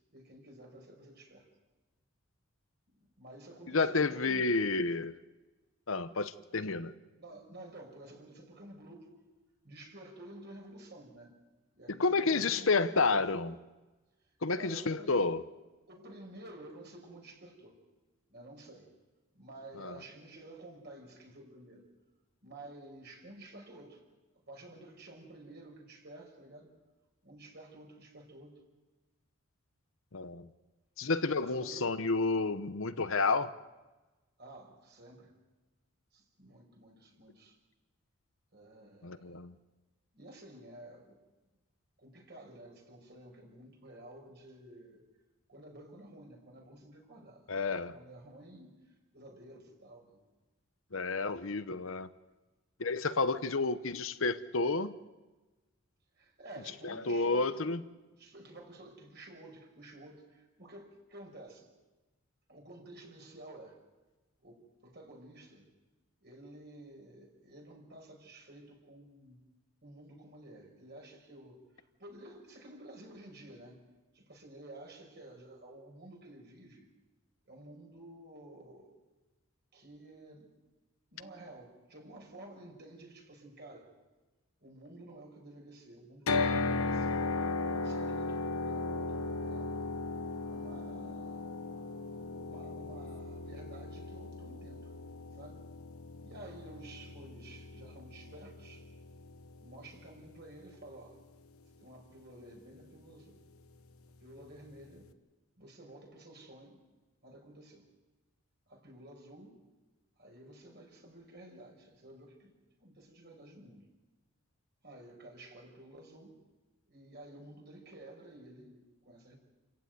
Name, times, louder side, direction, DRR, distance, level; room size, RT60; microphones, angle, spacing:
voice 1, 0.1-1.5 2.9-4.7 7.2-9.2 9.6-11.3 11.7-13.3 14.2-15.3 15.9-17.8 18.3-18.9 19.3-21.9 22.4-24.0 24.5-26.7 27.2-28.6 31.3-32.1 34.4-35.3 36.1-37.6 38.5-39.4 40.1-41.2 42.0-45.1 45.5-47.4 47.9-50.2 56.1-57.8 58.1-61.7 62.5-63.8 64.4-65.7 66.2-69.4 69.8-73.8 74.1-76.9 77.5-79.0 79.7-80.5 81.1-83.9 84.6-87.2 87.6-89.9 90.5-94.9 95.3-95.6 96.2-98.9 99.6-101.2 101.8-103.4 104.2-105.1 105.6-106.8 107.2-107.9 108.7-109.6 110.2-113.9 114.8-116.4 116.9-119.4, right 1 dB, 50° right, 1 dB, 5.4 m, -52 dB
voice 2, 3.7-5.1 5.9-6.9 12.0-13.5 14.4-15.4 19.8-19.9 30.1-30.5 31.0-33.5 39.0-39.5 47.5-48.0 50.9-52.1 52.8-54.9 56.8-57.8, left 3 dB, 65° left, 12 dB, 1.0 m, -30 dB
sound 1, 86.3-100.4, left 3 dB, 90° left, 1.2 m, -36 dB
28.5 x 15.0 x 9.4 m, 1.2 s
head